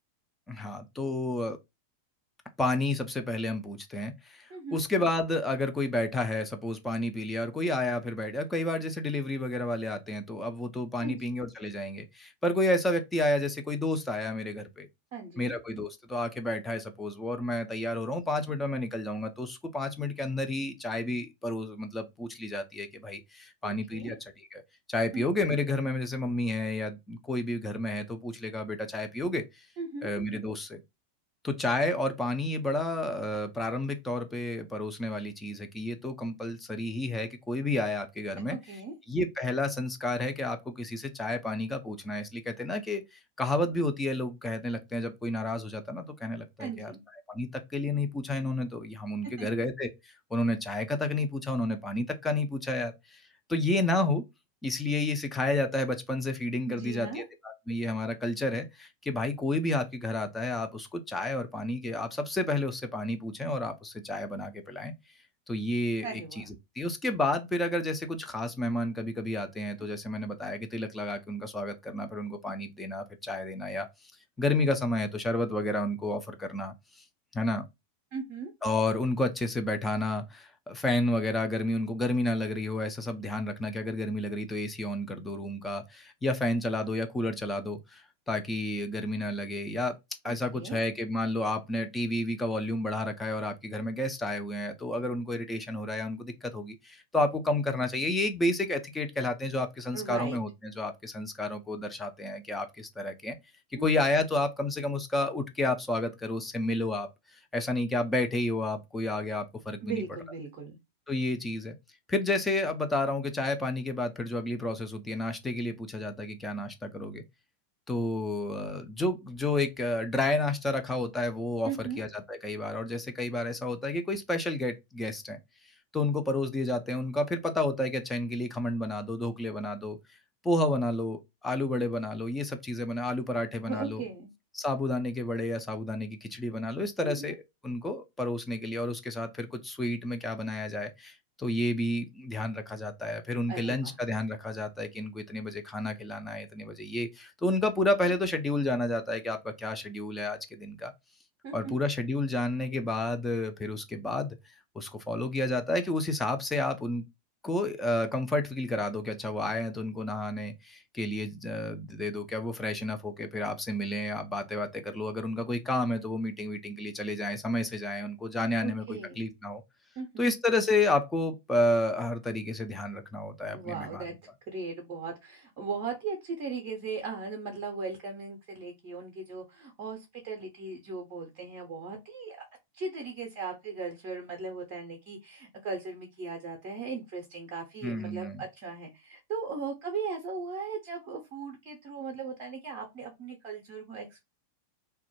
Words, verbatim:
हाँ, तो पानी सबसे पहले हम पूछते हैं। हुँ, हुँ। उसके बाद अगर कोई बैठा है सपोज़ पानी पी लिया और कोई आया फिर बैठ गया। कई बार जैसे डिलीवरी वग़ैरह वाले आते हैं तो अब वो तो हाँ पानी जी। पिएँगे और चले जाएँगे। पर कोई ऐसा व्यक्ति आया जैसे कोई दोस्त आया मेरे घर पे, हाँ जी। मेरा कोई दोस्त है तो आके बैठा है सपोज़ वो और मैं तैयार हो रहा हूँ पाँच मिनट में मैं निकल जाऊँगा। तो उसको पाँच मिनट के अंदर ही चाय भी परोस मतलब पूछ ली जाती है कि भाई पानी पी ओके। लिया? अच्छा ठीक है। चाय हुँ, पियोगे? मेरे घर में जैसे मम्मी है या कोई भी घर में है तो पूछ लेगा बेटा चाय पियोगे? हुँ, अ, हुँ। मेरे दोस्त से। तो चाय और पानी ये बड़ा अ, प्रारंभिक तौर पे परोसने वाली चीज़ है कि ये तो कंपल्सरी ही है कि कोई भी आए आपके घर में, ओके। ये पहला संस्कार है कि आपको किसी से चाय-पानी का पूछना है। इसलिए कहते हैं ना कि कहावत भी होती है, लोग कहने लगते हैं जब कोई नाराज़ हो जाता है ना, तो कहने लगता हाँ है कि यार जी। चाय-पानी तक के लिए नहीं पूछा इन्होंने तो, ये हम उनके घर गए थे, उन्होंने चाय का तक नहीं पूछा, उन्होंने पानी तक का नहीं पूछा यार। तो ये ना हो, इसलिए ये सिखाया जाता है, बचपन से फीडिंग कर दी जी जाती है हाँ। दिमाग में, ये हमारा कल्चर है कि भाई कोई भी आपके घर आता है, आप उसको चाय और पानी के आप सबसे पहले उससे पानी पूछें और आप उससे चाय बना के पिलाएँ। तो ये अरे एक वाह! चीज़ होती है। उसके बाद फिर अगर जैसे कुछ ख़ास मेहमान कभी-कभी आते हैं, तो जैसे मैंने बताया कि तिलक लगा के उनका स्वागत करना, फिर उनको पानी देना, फिर चाय देना या गर्मी का समय है तो शरबत वग़ैरह उनको ऑफ़र करना, है ना? हुँ, हुँ। और उनको अच्छे से बैठाना, फ़ैन वग़ैरह गर्मी उनको गर्मी ना लग रही हो, ऐसा सब ध्यान रखना कि अगर गर्मी लग रही है तो एसी ऑन कर दो रूम का या फ़ैन चला दो या कूलर चला दो, ताकि गर्मी ना लगे या ऐसा ओके। कुछ है कि मान लो आपने टीवी-वी का वॉल्यूम बढ़ा रखा है और आपके घर में गेस्ट आए हुए हैं, तो अगर उनको इरिटेशन हो रहा है या उनको दिक्कत होगी, तो आपको कम करना चाहिए। ये एक बेसिक एटिकेट कहलाते हैं जो आपके संस्कारों में राइट। होते हैं, जो आपके संस्कारों को दर्शाते हैं कि आप किस तरह के हैं, कि हुँ, कोई हुँ। आया तो आप कम से कम उसका उठ के आप स्वागत करो, उससे मिलो आप। ऐसा नहीं कि आप बैठे ही हो, आप कोई आ गया, आपको फ़र्क भी नहीं पड़ बिल्कुल, रहा। बिल्कुल। तो ये चीज़ है। फिर जैसे अब बता रहा हूँ कि चाय-पानी के बाद फिर जो अगली प्रोसेस होती है, नाश्ते के लिए पूछा जाता है कि क्या नाश्ता करोगे? तो अ, जो जो एक ड्राई नाश्ता रखा होता है, वो हुँ, ऑफ़र हुँ। किया जाता है कई बार और जैसे कई बार ऐसा होता है कि कोई स्पेशल गेट गेस्ट हैं, तो उनको परोस दिए जाते हैं। उनका फिर पता होता है कि अच्छा इनके लिए खमन बना दो, ढोकले बना दो, पोहा बना लो, आलू बड़े बना लो, ये सब चीज़ें बना आलू पराठे बना लो, ओके। साबूदाने के बड़े या साबूदाने की खिचड़ी बना लो, इस तरह हुँ, से हुँ। उनको परोसने के लिए और उसके साथ फिर कुछ स्वीट में क्या बनाया जाए, तो ये भी ध्यान रखा जाता है। फिर उनके अरे लंच वाह! का ध्यान रखा जाता है कि इनको इतने बजे खाना खिलाना है, इतने बजे ये तो उनका पूरा पहले तो शेड्यूल जाना जाता है कि आपका क्या शेड्यूल है आज के दिन का हुँ, और हुँ। पूरा शेड्यूल जानने के बाद फिर उसके बाद उसको फ़ॉलो किया जाता है कि उस हिसाब से आप उनको अ, कम्फ़र्ट फ़ील करा दो कि अच्छा वो आए हैं तो उनको नहाने के लिए ज दे दो, क्या वो फ्रेशन अप होके फिर आपसे मिलें, आप बातें-वातें कर लो। अगर उनका कोई काम है तो वो मीटिंग-वीटिंग के लिए चले जाएँ, समय से जाएँ, उनको जाने-आने में कोई ओके। तकलीफ़ ना हो। हुँ, तो हुँ। इस तरह से आपको प हर तरीके से ध्यान रखना होता है अपने वाओ! मेहमानों दैट्स का। ग्रेट। बहुत बहुत ही अच्छी तरीके से अ, मतलब वेलकमिंग से लेके उनकी जो हॉस्पिटैलिटी जो बोलते हैं, बहुत ही अच्छी तरीके से आपके कल्चर मतलब होता है ना कि कल्चर में किया जाता है। इंटरेस्टिंग, काफ़ी मतलब हुँ। अच्छा है। तो अ, कभी ऐसा हुआ है जब फूड के थ्रू मतलब होता है ना कि आपने अपने कल्चर को एक्स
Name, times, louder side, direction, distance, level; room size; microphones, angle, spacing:
voice 1, 0.5-1.6 2.6-14.9 15.4-24.2 24.5-24.6 24.9-29.5 30.0-30.8 31.4-38.6 39.1-43.0 43.4-46.9 47.3-53.2 53.5-54.2 54.6-64.9 65.5-66.1 66.8-73.9 74.4-76.7 77.3-77.7 78.6-88.0 88.3-89.9 90.2-103.4 103.8-107.1 107.5-110.0 111.1-111.7 112.1-117.2 117.9-125.4 125.9-130.0 130.4-134.0 134.5-137.4 137.6-150.9 151.5-154.4 154.8-157.0 157.4-169.6 170.2-174.0 187.8-188.4, left 2 dB, 10° left, 0.4 m, -31 dB
voice 2, 4.5-4.8 11.0-11.2 15.1-15.5 23.6-24.1 25.1-25.2 29.8-30.1 38.5-38.9 46.6-47.0 49.4-49.5 56.6-57.3 66.0-66.5 69.8-69.9 78.1-78.5 90.2-90.8 99.9-100.4 103.8-103.9 109.8-110.8 121.6-122.0 133.7-134.3 137.0-137.3 143.5-143.9 151.4-151.8 168.6-169.2 170.0-170.3 173.5-174.1 174.5-182.4 182.7-194.3, right 4 dB, 40° right, 0.6 m, -38 dB
2.2 x 2.0 x 2.9 m
figure-of-eight pair, 90°, 0 cm